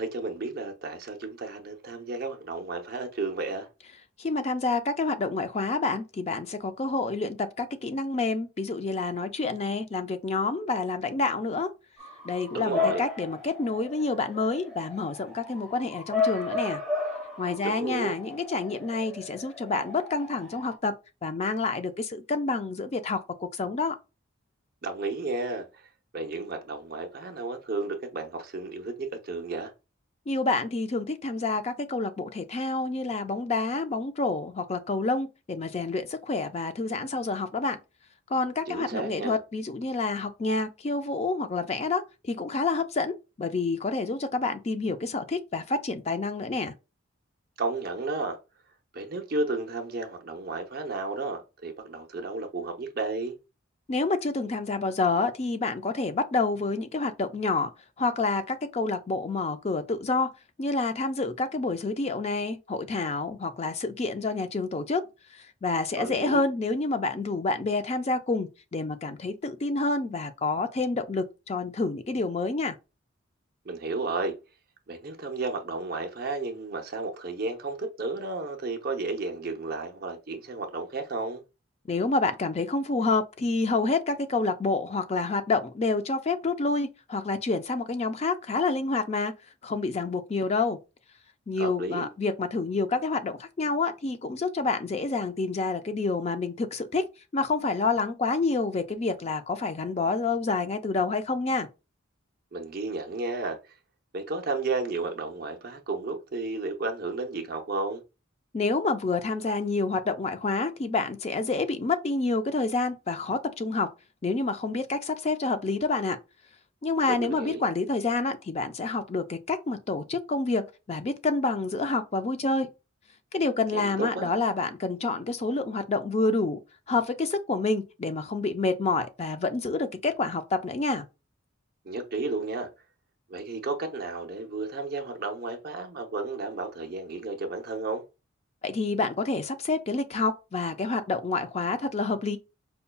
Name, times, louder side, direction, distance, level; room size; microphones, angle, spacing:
voice 1, 0.0-3.7 12.5-13.0 17.6-18.1 24.8-25.7 26.1-29.7 38.7-39.4 47.6-48.4 48.9-53.4 65.9-66.4 73.6-74.4 74.9-81.4 91.6-92.1 102.5-103.6 104.1-108.0 117.1-117.6 123.7-124.3 131.8-132.7 133.3-138.0, right 3 dB, 45° right, 0.7 m, -32 dB
voice 2, 4.2-11.7 12.2-16.8 17.4-20.9 21.2-24.0 30.3-37.8 38.3-46.7 53.9-57.7 58.0-60.3 60.6-65.0 65.3-72.7 81.9-89.3 89.6-90.8 91.5-97.1 97.3-101.7 108.5-113.9 114.2-116.2 116.8-122.7 123.3-126.6 126.9-131.0 138.6-142.4, left 3 dB, 30° left, 0.4 m, -28 dB
Bark / Motor vehicle (road) / Siren, 12.0-20.7, left 4 dB, ahead, 1.0 m, -34 dB
5.3 x 2.2 x 2.2 m
head